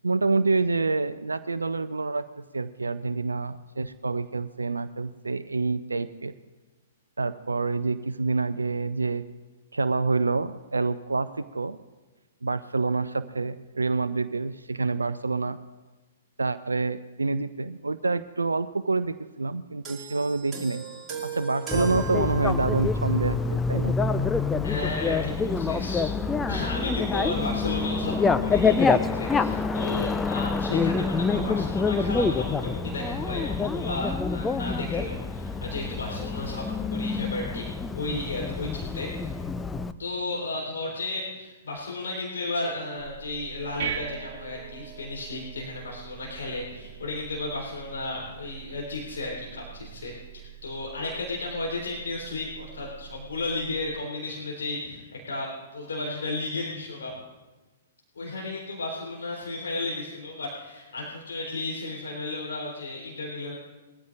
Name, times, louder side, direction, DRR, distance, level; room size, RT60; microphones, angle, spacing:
voice 1, 0.0-2.3 2.5-6.3 7.2-9.3 9.7-11.8 12.4-15.6 16.4-20.8 21.2-24.0, right 3 dB, 75° right, 12 dB, 0.4 m, -27 dB
sound 1, 19.8-23.4 24.3-24.5, right 7 dB, 15° right, 2.7 m, -39 dB
Bicycle, 21.7-39.9, left 4 dB, 10° left, 0.5 m, -26 dB
voice 2, 24.6-39.3 40.0-57.1 58.2-63.6, left 2 dB, 65° left, -3 dB, 3.8 m, -34 dB
sound 2, 43.0-54.0, right 8 dB, 45° right, 2.2 m, -42 dB
21.5 x 14.5 x 2.6 m, 1.2 s
figure-of-eight pair, 115°, 0 cm